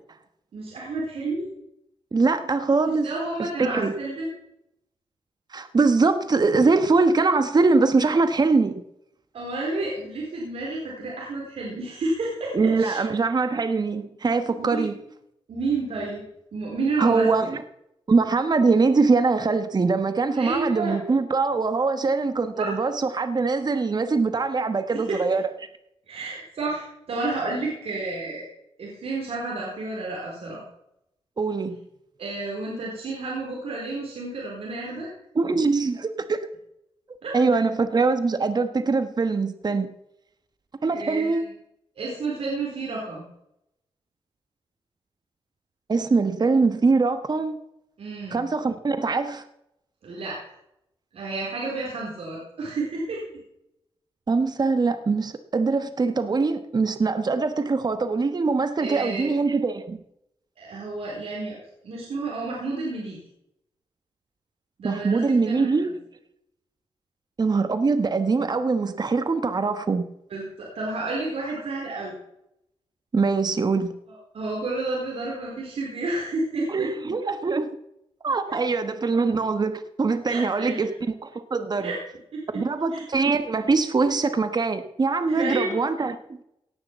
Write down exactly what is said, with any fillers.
مش أحمد حلمي؟ لأ مش ده خالص، وهُم كانوا على افتكري. السلِّم؟ بالضبط، زي الفل كانوا على السلِّم بس مش أحمد حلمي. هو أنا ليه ليه في دماغي فاكراه أحمد حلمي؟ لأ مش أحمد حلمي، ها فكّري. قولي مين طيب؟ م مين هو الممثل؟ محمد هنيدي في أنا يا خالتي، لمّا كان في معهد أيوه. الموسيقى وهو شايل صح. الكونترباس وحد نازل ماسك بتاع لعبة كده صغيّرة. صح، طَب أنا هاقول لِك إفيه مش عارفة هتعرفيه والّا لأ بصراحة. قولي. آآ وأنت تشيل هَم بُكرة ليه مش يمكن ربنا ياخدك؟ أيوه أنا فاكراه بس مش قادرة أفتكر الفيلم استني. أحمد حلمي؟ آآ اسم الفيلم فيه رقم. اسم الفيلم فيه رقم إمم. خمسة وخمسين إسعاف؟ لأ، هي حاجة فيها خمسة برضه. خمسة لأ مش قادرة أفتك طَب قولي مش لأ مش قادرة أفتكر خالص، طَب قولي لي الممثل كده أو آآ ادّيني hint تاني. هو يعني مش مه هو محمود المليجي. ده محمود فيروسي بتاعه المليجي؟ خمسة. يا نهار أبيض! ده قديم أوي مستحيل كنت أعرفه. بالض طَب هاقول لِك واحد سهل أوي. ماشي قولي. ه هو كلّ ضرب ضرب ما فيش شزيرة. أيوه ده فيلم الناظر، طَب استني هاقول لِك أيوه. إفيه بخصوص الضرب، أضربك فين ما فيش في وشّك مكان، يا عم اضرب أيوه. هو أنت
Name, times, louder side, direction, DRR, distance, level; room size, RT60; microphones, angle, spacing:
voice 1, 0.5-1.5 2.8-4.3 9.3-13.0 14.7-14.9 15.5-16.2 16.5-17.3 20.3-20.9 22.6-22.7 24.9-25.2 26.1-28.5 28.8-30.6 32.2-35.1 37.2-37.4 40.9-41.5 42.0-43.2 48.0-48.4 50.0-50.4 51.1-53.2 58.8-59.3 60.6-63.2 64.8-65.7 70.3-72.1 74.1-76.9 78.5-78.6 80.3-80.8 81.8-82.0 82.3-82.4 82.9-83.0 85.2-85.8, right 3 dB, 80° right, -3 dB, 4.3 m, -30 dB
voice 2, 2.1-3.1 3.4-3.9 5.5-8.8 12.5-14.9 17.0-17.6 18.1-25.4 31.4-31.8 35.3-36.5 37.3-39.9 40.8-41.4 45.9-47.6 48.3-49.4 54.3-60.0 64.8-65.9 67.4-70.1 73.1-73.9 76.7-77.7 78.2-80.9 81.2-81.9 82.5-86.4, right 4 dB, 45° right, 9 dB, 1.1 m, -23 dB
18.0 x 6.7 x 7.3 m, 0.81 s
cardioid pair, 70°, 10 cm